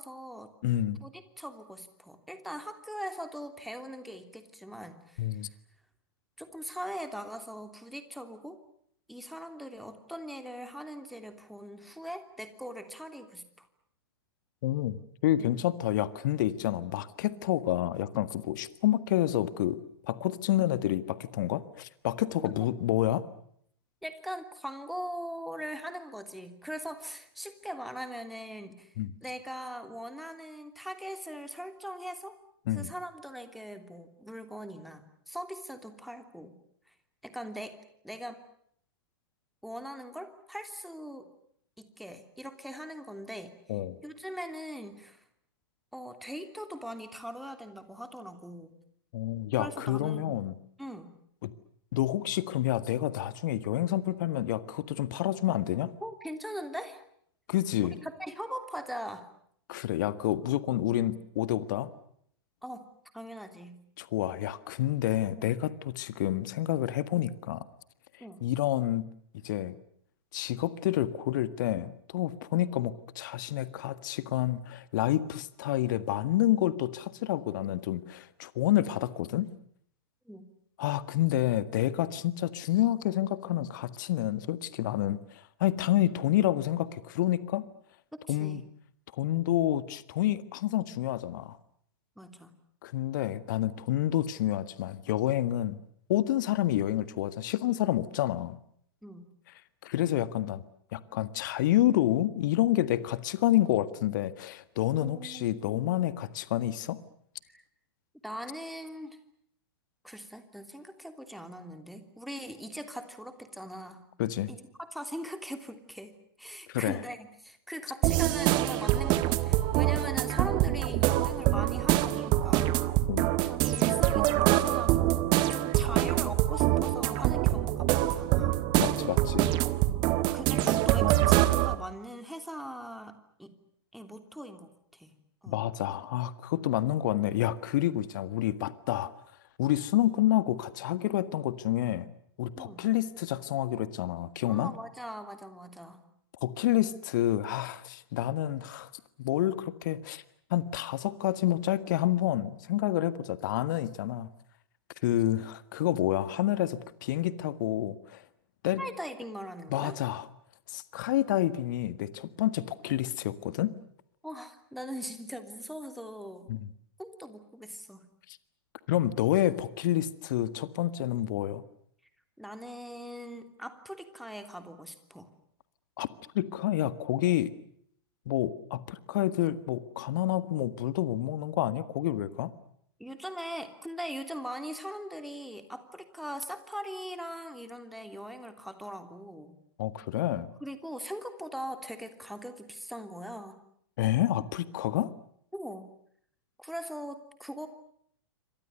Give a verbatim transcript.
서 음, 부딪혀보고 싶어. 일단 학교에서도 배우는 게 있겠지만 음, 조금 사회에 나가서 부딪혀보고 이 사람들이 어떤 일을 하는지를 본 후에 내 거를 차리고 싶어. 오, 되게 괜찮다. 야, 근데 있잖아. 마케터가 약간 그 뭐 슈퍼마켓에서 그 바코드 찍는 애들이 마케터인가? 마케터가 뭐, 뭐야? 약간 광고를 하는 거지. 그래서 쉽게 말하면은 음, 내가 원하는 타겟을 설정해서 그 음, 사람들에게 뭐 물건이나 서비스도 팔고 약간 내, 내가 원하는 걸 할 수 있게 이렇게 하는 건데 어, 요즘에는 어, 데이터도 많이 다뤄야 된다고 하더라고. 어, 야, 그래서 나는 그러면, 응. 어, 너 혹시 그럼 야, 내가 나중에 여행 선물 팔면, 야, 그것도 좀 팔아주면 안 되냐? 어, 괜찮은데? 우리 그지? 같이 협업하자. 그래, 야, 그거 무조건 우린 오 대 오다? 어, 당연하지. 좋아. 야, 근데 내가 또 지금 생각을 해보니까, 응. 이런 이제 직업들을 고를 때 또 보니까 뭐 자신의 가치관, 라이프 스타일에 맞는 걸 또 찾으라고 나는 좀 조언을 받았거든? 응. 아, 근데 내가 진짜 중요하게 생각하는 가치는 솔직히 나는, 아니, 당연히 돈이라고 생각해. 그러니까 돈, 그치. 돈도, 주- 돈이 항상 중요하잖아. 맞아. 근데 나는 돈도 중요하지만 여행은 모든 사람이 여행을 좋아하잖아. 싫어하는 사람 없잖아. 응. 그래서 약간 난 약간 자유로움? 이런 게 내 가치관인 것 같은데 너는 혹시 음, 너만의 가치관이 있어? 나는, 글쎄, 난 생각해보지 않았는데. 우리 이제 갓 졸업했잖아. 그지? 이제 차차 생각해볼게. 그래. 근데 그 가치관은 정말 맞는 것 같아. 왜냐면은 사람들이 여행을 많이 하다 보니까 일상이 좀 피곤하고 좀 자유를 얻고 싶어서 하는 경우가 많잖아. 맞지, 맞지. 그게 좀 너의 가치관과 맞는 회사의 모토인 것 같아. 어. 맞아. 아, 그것도 맞는 것 같네. 야, 그리고 있잖아. 우리 맞다. 우리 수능 끝나고 같이 하기로 했던 것 중에 우리 응. 버킷리스트 작성하기로 했잖아. 아, 기억나? 맞아, 맞아, 맞아. 버킷리스트. 아, 나는 아, 뭘 그렇게 한 다섯 가지 뭐 짧게 한번 생각을 해보자. 나는 있잖아. 그, 그거 뭐야? 하늘에서 그 비행기 타고 때, 스카이다이빙 말하는 거야? 맞아. 스카이다이빙이 내 첫 번째 버킷리스트였거든? 와, 나는 진짜 무서워서 음. 꿈도 못 꾸겠어. 그럼 너의 버킷리스트 첫 번째는 뭐예요? 나는 아프리카에 가보고 싶어. 아프리카? 야, 거기, 뭐, 아프리카 애들, 뭐, 가난하고, 뭐, 물도 못 먹는 거 아니야? 거기 왜 가? 요즘에, 근데 요즘 많이 사람들이 아프리카 사파리랑 이런 데 여행을 가더라고. 어, 그래? 그리고 생각보다 되게 가격이 비싼 거야. 에? 아프리카가? 어. 그래서 그것도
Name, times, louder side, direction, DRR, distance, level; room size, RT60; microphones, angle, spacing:
voice 1, 0.0-0.5 1.0-5.3 6.4-8.6 9.1-13.7 15.4-15.5 22.4-22.7 24.0-28.9 29.2-32.4 32.7-36.6 37.2-37.8 38.0-38.4 39.6-41.3 41.8-43.5 44.0-45.2 45.9-48.7 49.6-50.4 50.8-51.1 56.0-57.0 57.8-59.3 62.6-62.9 63.1-63.8 65.3-65.5 68.2-68.4 80.2-80.4 88.3-88.6 92.2-92.5 99.0-99.3 104.9-105.9 107.5-107.6 108.2-109.2 110.0-114.0 114.5-122.8 123.4-128.6 129.9-133.5 133.9-135.1 135.4-135.6 142.6-142.8 144.5-146.0 158.8-160.0 164.2-166.5 167.0-168.0 172.4-175.3 183.0-189.5 190.6-193.6 195.5-195.9 196.6-197.7, equal, ahead, 7 dB, 3.1 m, -41 dB
voice 2, 0.6-1.0 5.2-5.5 14.6-19.8 20.1-23.3 29.0-29.1 32.7-32.9 43.7-44.0 49.1-50.6 51.4-51.5 51.9-55.9 57.5-58.0 59.7-61.9 64.0-67.6 68.4-69.1 69.4-69.8 70.3-79.5 80.8-85.2 85.6-87.6 88.3-88.6 89.2-91.6 92.8-95.8 96.1-98.6 99.8-100.6 100.9-107.0 114.2-114.5 116.7-117.0 123.1-123.3 128.8-129.5 135.5-139.1 139.6-142.1 142.4-144.7 146.4-148.9 149.2-150.2 150.5-154.3 155.0-158.2 158.6-158.8 159.7-160.2 160.7-163.8 166.5-166.7 168.3-168.4 168.9-171.6 176.0-176.1 176.3-177.5 178.2-182.5 189.8-190.5 194.0-195.1, left 13 dB, 50° left, 14 dB, 1.7 m, -29 dB
sound 1, 118.0-131.7, right 15 dB, 35° right, 1.5 m, -25 dB
28.5 x 25.0 x 6.8 m, 0.67 s
figure-of-eight pair, 105°, 13 cm